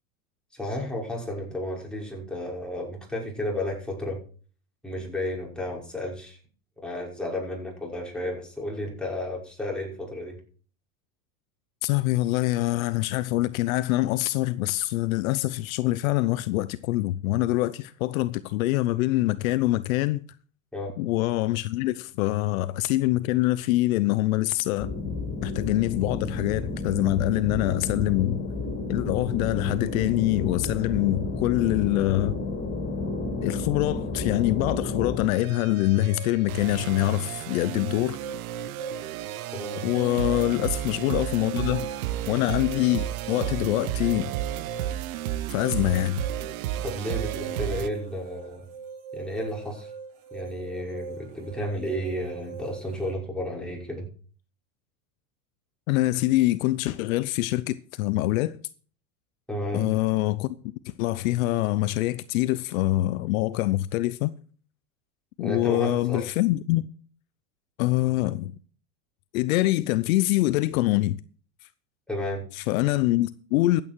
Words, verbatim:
صحيح وحسن، انت ما قلتليش انت مختفي كده بقالك فترة ومش باين وبتاع، ما تسألش. زعلان منك والله شوية، بس قول لي انت بتشتغل ايه الفترة دي؟ صاحبي والله يا- انا مش عارف اقول لك إيه. انا عارف ان انا مقصر، بس للاسف الشغل فعلا واخد وقتي كله، وانا دلوقتي في فتره انتقاليه ما بين مكان ومكان. اه. ومش عارف آه، اسيب المكان اللي انا فيه، لان هم لسه محتاجيني في بعض الحاجات. لازم على الاقل ان انا اسلم العهده لحد تاني، واسلم كل ال- الخبرات. يعني بعض الخبرات انا قايلها اللي هيستلم مكاني عشان يعرف يأدي الدور. اه. وللاسف مشغول قوي في الموضوع ده، وانا عندي وقت دلوقتي في أزمة يعني. طب ليه بتقول كده؟ ايه ال يعني ايه اللي حصل؟ يعني بت- بتعمل ايه انت اصلا؟ شغلك عبارة عن ايه كده؟ أنا يا سيدي كنت شغال في شركة مقاولات. تمام. آه كنت بطلع فيها مشاريع كتير في آه مواقع مختلفة. يعني انت مهندس اصلا؟ وبالفعل آه إداري تنفيذي وإداري قانوني. تمام. فأنا المسؤول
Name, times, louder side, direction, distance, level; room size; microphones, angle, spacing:
voice 1, 0.5-4.2 4.8-6.4 6.8-10.4 20.7-21.0 39.5-39.9 46.8-48.6 49.1-49.9 50.3-54.1 59.5-59.9 65.4-66.3 72.1-72.5, left 1 dB, ahead, 5.9 m, -32 dB
voice 2, 11.8-20.2 21.0-24.9 25.4-28.4 28.9-32.3 33.4-38.2 39.8-41.9 42.3-44.3 45.5-46.2 55.9-58.6 59.7-60.6 61.0-64.3 65.4-66.9 67.8-68.5 69.3-71.2 72.5-73.8, left 17 dB, 70° left, 0.8 m, -25 dB
sound 1, 24.8-35.3, left 3 dB, 25° left, 6.2 m, -31 dB
sound 2, 35.3-47.9, right 14 dB, 75° right, 1.0 m, -33 dB
sound 3, 37.5-53.1, right 5 dB, 60° right, 5.3 m, -40 dB
14.5 x 9.0 x 4.6 m
supercardioid pair, 110°, 42 cm